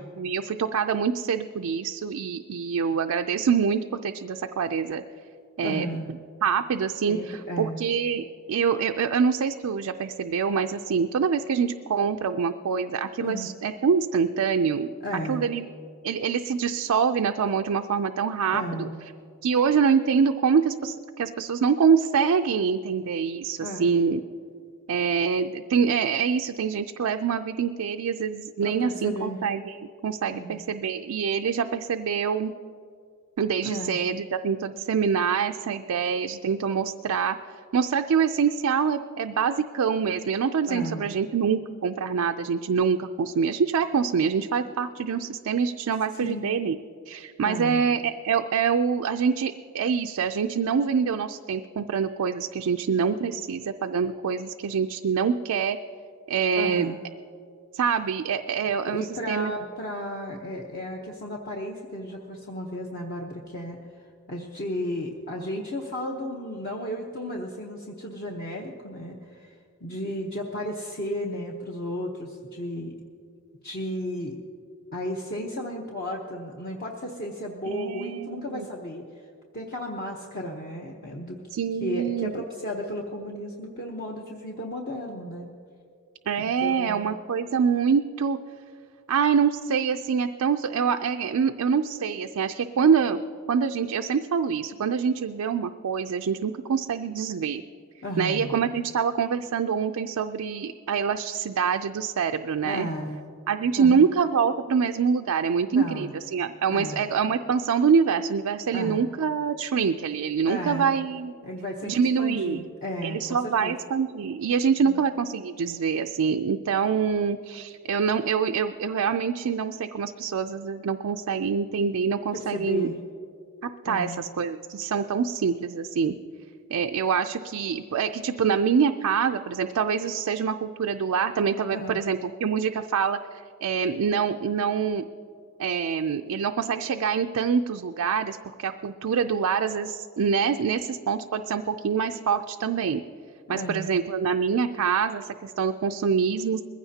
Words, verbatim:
E eu fui tocada muito cedo por isso, e, e eu agradeço muito por ter tido essa clareza é, Aham. rápido, assim, É. porque eu, eu, eu não sei se tu já percebeu, mas assim, toda vez que a gente compra alguma coisa, aquilo é, s- Aham. é tão instantâneo, aquilo É. dele, ele, ele se dissolve na tua mão de uma forma tão rápido, É. que hoje eu não entendo como que as, pos- que as pessoas não conseguem entender isso, É. assim. É, tem, é, é isso, tem gente que leva uma vida inteira e às vezes Pra nem assim perceber. consegue, consegue É. perceber. E ele já percebeu desde É. cedo, já tentou disseminar essa ideia, já tentou mostrar, mostrar que o essencial é, é basicão mesmo. Eu não estou dizendo sobre a É. gente nunca comprar nada, a gente nunca consumir. A gente vai consumir, a gente faz parte de um sistema e a gente não vai fugir Sim. dele. Mas É. é, é, é, é o, a gente, é isso, é a gente não vender o nosso tempo comprando coisas que a gente não precisa, pagando coisas que a gente não quer, é, Aham. sabe? É, é, é um E sistema. para para é, é a questão da aparência que a gente já conversou uma vez, né, Bárbara, que é a gente, a gente, eu falo do, não eu e tu, mas assim, no sentido genérico, né, de, de aparecer, né, para os outros, de, de a essência não importa, não importa se a essência é boa ou ruim, tu nunca vai saber. Tem aquela máscara, né, do que, que é, que é Sim, propiciada pelo comunismo e pelo modo de vida moderno, né? é é uma Então, coisa muito. Ai, não sei, assim, é tão. Eu, é- eu não sei, assim, acho que é quando, quando a gente. Eu sempre falo isso, quando a gente vê uma coisa, a gente nunca consegue desver. Né? E é como a aham, gente estava conversando ontem sobre a elasticidade do cérebro, né? é, A gente aham, nunca volta para o mesmo lugar, é muito incrível, não, assim, é é uma, é, é uma expansão do universo. O universo, ele é, nunca shrink, ele, ele nunca vai é, ele vai sempre diminuir, expandir, é, ele com só vai certeza. expandir. E a gente nunca vai conseguir desver, assim. Então, eu não, eu, eu, eu realmente não sei como as pessoas às vezes não conseguem entender e não conseguem Perceber, captar é, essas coisas que são tão simples assim. É, eu acho que é que, tipo, na minha casa, por exemplo, talvez isso seja uma cultura do lar, também, talvez, por aham, exemplo, o que o Mujica fala, é, não, não, é, ele não consegue chegar em tantos lugares, porque a cultura do lar, às vezes, né, nesses pontos pode ser um pouquinho mais forte também. Mas, por é. exemplo, na minha casa, essa questão do consumismo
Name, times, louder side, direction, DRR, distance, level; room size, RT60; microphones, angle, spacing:
voice 1, 0.0-5.0 5.6-5.9 6.4-14.9 15.3-15.6 16.0-18.9 19.4-24.2 24.9-29.8 30.0-32.5 33.4-37.4 37.7-46.8 47.1-55.8 56.3-56.9 57.7-59.5 77.7-78.7 81.5-82.3 86.3-88.4 89.1-93.2 93.5-97.6 98.2-102.9 103.5-111.3 111.8-112.6 113.0-122.9 123.8-126.2 126.7-135.0 135.6-143.0 143.5-146.6, right 6 dB, 90° right, 6 dB, 0.4 m, -25 dB
voice 2, 5.6-6.1 7.1-7.8 13.2-13.5 15.0-15.5 18.5-18.9 23.6-23.8 28.6-29.4 30.3-30.6 33.6-34.0 40.7-41.1 46.1-46.5 47.4-47.8 56.6-57.1 58.9-63.9 64.3-69.5 69.8-72.9 73.6-74.4 74.9-79.3 79.5-81.4 81.8-85.5 86.4-87.0 98.0-98.5 102.6-103.2 103.8-104.0 105.7-106.1 106.7-107.0 108.7-109.0 110.4-111.0 111.4-113.8 114.8-115.0 122.3-122.9 123.8-124.2 131.7-132.0 143.5-143.9, equal, 45° left, -1 dB, 0.9 m, -34 dB
21.0 x 15.5 x 2.8 m, 2.3 s
head